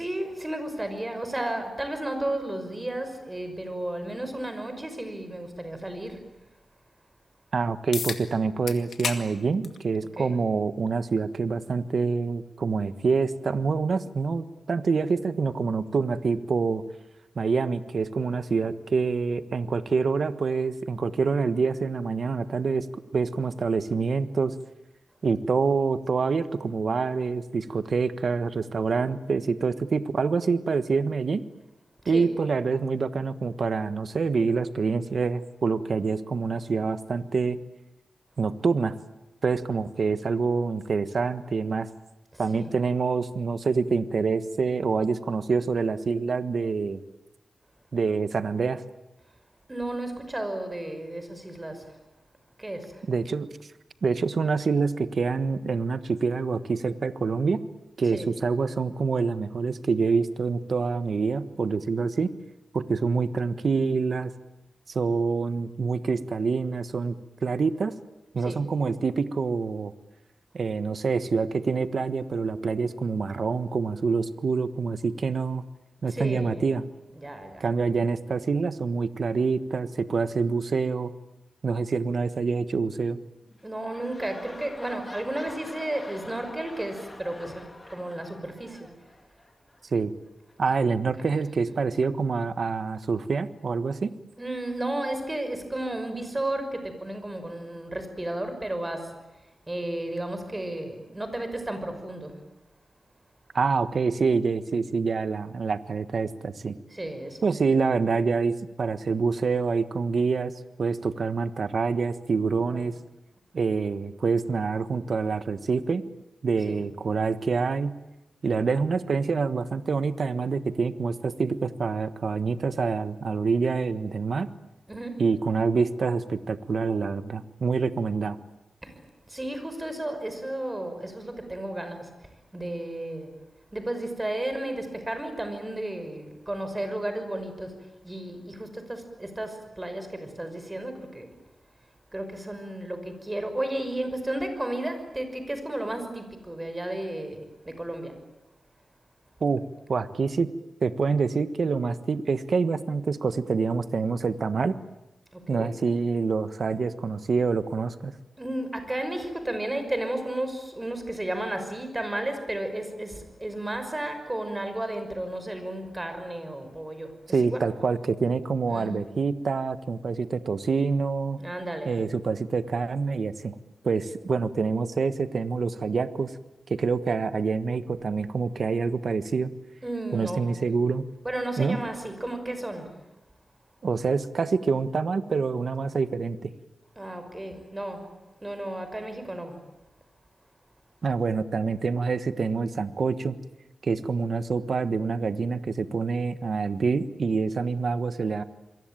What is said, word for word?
Sí, sí me gustaría, o sea, tal vez no todos los días, eh, pero al menos una noche sí me gustaría salir. Ah, ok, porque también podrías ir a Medellín, que es Ok. como una ciudad que es bastante como de fiesta, muy, unas, no tanto día de fiesta, sino como nocturna, tipo Miami, que es como una ciudad que en cualquier hora, pues, en cualquier hora del día, sea en la mañana o en la tarde, ves, ves como establecimientos y todo, todo abierto, como bares, discotecas, restaurantes y todo este tipo. Algo así parecido en Medellín. Y pues la Sí, verdad es muy bacano como para, no sé, vivir la experiencia, por lo que allá es como una ciudad bastante nocturna. Entonces como que es algo interesante y demás. También sí. tenemos, no sé si te interese o hayas conocido sobre las islas de, de San Andreas. No, no he escuchado de, de esas islas. ¿Qué es? De hecho, de hecho son unas islas que quedan en un archipiélago aquí cerca de Colombia, que sus Sí, aguas son como de las mejores que yo he visto en toda mi vida, por decirlo así, porque son muy tranquilas, son muy cristalinas, son claritas, no son sí. como el típico, eh, no sé, ciudad que tiene playa, pero la playa es como marrón, como azul oscuro, como así que no, no es tan llamativa. Sí, ya, ya. Cambio allá en estas islas son muy claritas, se puede hacer buceo. No sé si alguna vez hayas hecho buceo. No, nunca. Creo que, bueno, alguna vez hice snorkel, que es, pero pues como en la superficie. Sí. Ah, el snorkel es el que es parecido como a, a surfear o algo así. Mm, no, es que es como un visor que te ponen como con un respirador, pero vas, eh, digamos que no te metes tan profundo. Ah, ok, sí, ya- sí, sí, ya la, la careta esta, sí. Sí, eso. Pues sí, la verdad, ya es para hacer buceo ahí con guías, puedes tocar mantarrayas, tiburones, eh, puedes nadar junto al arrecife de Sí, coral que hay. Y la verdad es una experiencia bastante bonita, además de que tiene como estas típicas ca- cabañitas a, a la orilla del, del mar y con unas vistas espectaculares, la verdad. Muy recomendado. sí, justo eso, eso, eso es lo que tengo ganas de, de pues distraerme y despejarme y también de conocer lugares bonitos. Y, y justo estas, estas playas que me estás diciendo, creo que, creo que son lo que quiero. Oye, y en cuestión de comida, ¿qué, qué- qué es como lo más típico de allá de, de Colombia? Uh, pues aquí sí te pueden decir que lo más típico es que hay bastantes cositas, digamos, tenemos el tamal, Ok. no sé si los hayas conocido o lo conozcas. Mm, acá en México también ahí tenemos unos, unos que se llaman así, tamales, pero es, es, es masa con algo adentro, no sé, algún carne o pollo. ¿Es Sí, igual? tal cual, que tiene como arvejita, que un pedacito de tocino, Ándale. eh, su pedacito de carne y así. Pues bueno, tenemos ese, tenemos los hallacos, que creo que a- allá en México también como que hay algo parecido, pero Mm, no estoy muy no. seguro, Bueno, no se llama ¿no? así, ¿cómo que son? O sea, es casi que un tamal, pero una masa diferente. Ah, ok. No, no, no, acá en México no. Ah, bueno, también tenemos ese, tenemos el sancocho, que es como una sopa de una gallina que se pone a hervir y esa misma agua se le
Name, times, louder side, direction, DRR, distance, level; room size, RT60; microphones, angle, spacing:
voice 1, 0.0-6.2 10.1-10.4 32.0-32.3 42.3-42.7 49.7-51.9 52.6-53.0 58.1-58.3 68.4-68.6 76.1-76.7 77.2-77.6 83.6-88.9 94.4-99.2 99.7-102.4 106.9-107.4 112.6-112.8 116.7-116.8 124.9-125.2 128.8-133.3 133.7-141.3 142.1-148.2 155.3-155.7 158.4-167.1 167.4-167.6 168.7-169.0 171.4-172.0 179.8-180.5 181.2-183.0 187.0-188.1 188.4-189.6, right 1 dB, 15° right, 8 dB, 5.8 m, -33 dB
voice 2, 7.5-16.8 17.3-22.9 23.1-24.5 25.2-31.4 32.1-37.6 38.4-38.9 39.4-41.9 42.4-47.0 47.9-48.8 53.1-53.5 54.0-57.6 58.0-62.3 62.7-64.3 64.9-67.1 67.4-68.0 68.3-69.9 70.5-75.6 76.0-76.8 77.6-81.1 81.6-83.2 89.9-90.1 90.6-94.1 103.5-106.8 107.4-110.5 110.8-112.9 113.5-116.0 116.4-117.9 118.4-124.5 125.2-128.4 149.4-149.6 149.9-150.5 150.8-154.8 155.5-158.1 167.3-171.4 171.8-173.6 173.8-176.3 176.7-179.5 180.1-181.0 181.6-181.8 183.8-186.5 191.0-193.3 193.8-198.4, right 4 dB, 60° right, 12 dB, 1.4 m, -26 dB
sound 1, 7.9-8.2 8.7-9.2 9.6-9.8 10.9-11.0 15.9-16.0, left 6 dB, 90° left, 2.2 m, -31 dB
sound 2, 83.5-89.8 90.5-90.6, left 2 dB, 25° left, 2.5 m, -46 dB
28.0 x 22.5 x 9.1 m, 0.96 s
wide cardioid pair, 100°, 0 cm